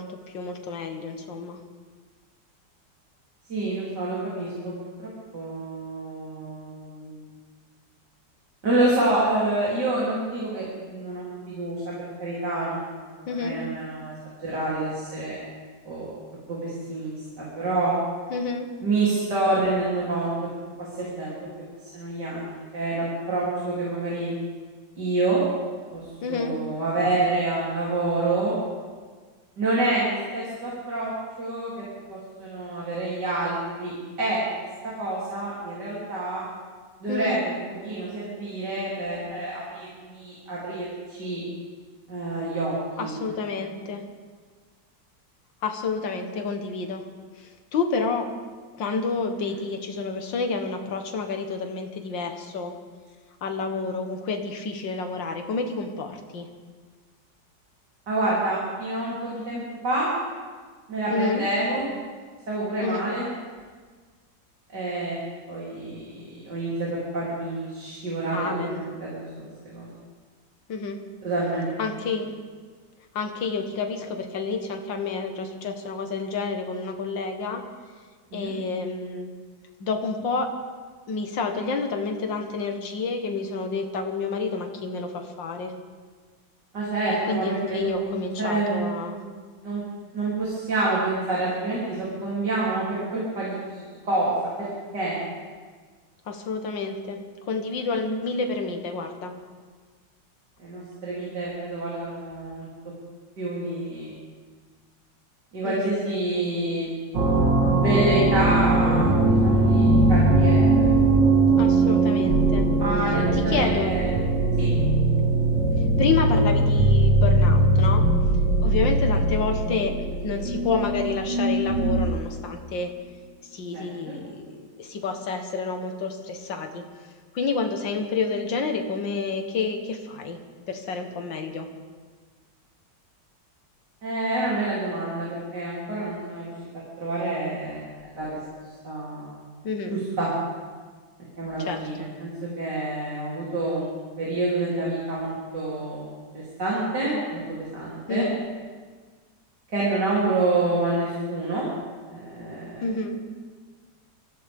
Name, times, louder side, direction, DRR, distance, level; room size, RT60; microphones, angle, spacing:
voice 1, 0.0-1.6 13.3-13.6 18.3-18.7 26.2-26.6 37.1-37.4 43.0-44.0 45.6-47.0 47.4-48.3 48.8-52.8 53.4-56.5 61.1-61.5 62.8-63.1 68.3-68.8 70.7-71.1 71.8-72.3 73.1-77.6 78.3-79.3 79.8-80.5 81.1-85.7 87.3-89.2 96.3-99.3 105.6-106.0 111.6-112.7 113.3-114.0 116.0-118.1 118.6-122.9 123.5-126.9 127.3-130.4 130.7-131.7 139.6-140.0 141.6-141.9 147.0-147.2 148.1-148.4 152.8-153.3, left 4 dB, 80° left, 5 dB, 2.1 m, -29 dB
voice 2, 3.5-4.8 5.3-7.3 8.6-15.4 15.9-16.1 16.5-17.9 18.8-20.3 20.8-21.3 21.9-24.3 25.0-25.4 25.9-28.6 29.6-31.1 31.4-33.9 34.2-34.4 34.8-36.4 37.0-41.4 42.1-42.7 43.0-43.1 49.4-49.5 58.1-60.1 60.9-61.9 62.5-63.3 64.7-65.2 65.5-69.2 69.7-69.9 71.2-71.7 78.3-78.5 86.7-89.1 89.6-89.8 90.1-94.3 94.6-94.7 94.9-95.2 100.6-102.7 103.4-104.2 105.5-106.9 107.7-110.9 111.2-111.3 112.8-114.1 114.6-114.7 118.6-118.8 123.7-124.2 134.0-136.5 137.0-137.8 138.1-138.4 138.8-139.4 139.9-140.3 141.4-143.9 144.2-146.0 146.3-147.4 147.7-148.3 149.7-151.7 152.1-152.8, right 2 dB, 65° right, -7 dB, 3.8 m, -28 dB
sound 1, 107.1-122.2, right 2 dB, 85° right, 2.7 m, -20 dB
23.0 x 15.0 x 3.6 m, 1.5 s
omnidirectional pair, 2.0 m